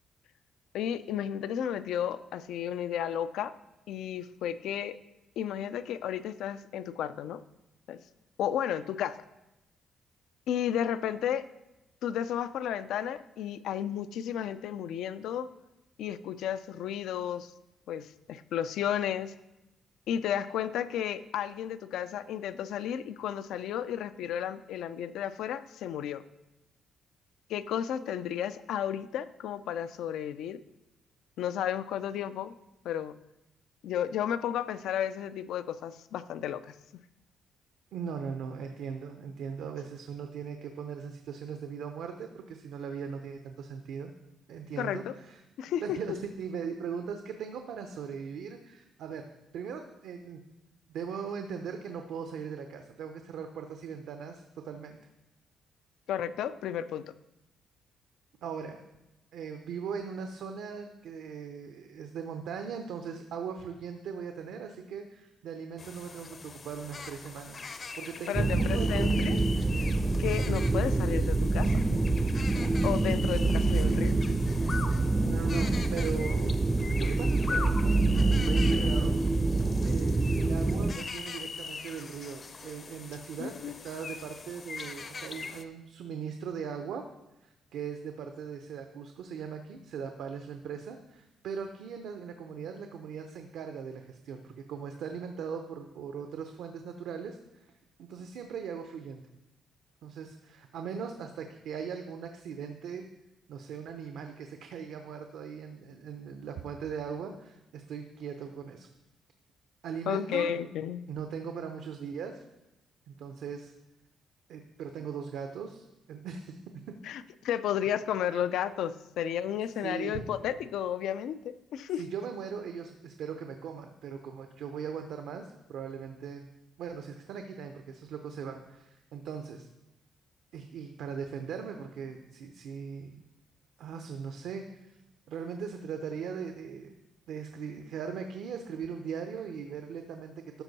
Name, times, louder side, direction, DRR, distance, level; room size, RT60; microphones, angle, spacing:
voice 1, 0.7-3.5 3.9-5.0 5.4-7.4 7.9-8.0 8.4-9.2 10.5-11.4 12.0-15.5 16.0-17.5 17.9-19.3 20.1-26.2 27.5-30.6 31.4-32.6 32.8-33.1 33.8-36.7 44.8-45.1 45.6-46.0 56.1-57.0 68.3-69.4 70.2-71.8 72.8-74.1 83.4-83.7 110.1-111.1 117.0-122.0, left 9 dB, 80° left, 14 dB, 0.4 m, -33 dB
voice 2, 37.9-44.1 44.5-45.4 45.8-49.3 49.5-50.4 50.9-55.0 58.4-58.8 59.3-67.7 68.0-69.4 75.3-79.2 79.8-87.1 87.4-97.6 98.0-99.2 100.0-103.1 103.5-108.9 109.8-110.5 111.1-112.4 113.1-113.7 114.5-116.6 116.9-117.0 119.8-120.2 122.0-126.5 126.8-129.7 130.5-133.2 133.8-135.0 135.3-136.9 137.3-140.6, right 6 dB, 80° right, 6 dB, 0.6 m, -39 dB
sound 1, 65.8-85.6, left 4 dB, 40° left, 0.6 m, -41 dB
sound 2, 68.3-80.9, right 2 dB, 20° right, 0.4 m, -26 dB
12.5 x 4.5 x 4.1 m, 0.94 s
cardioid pair, 90°, 0 cm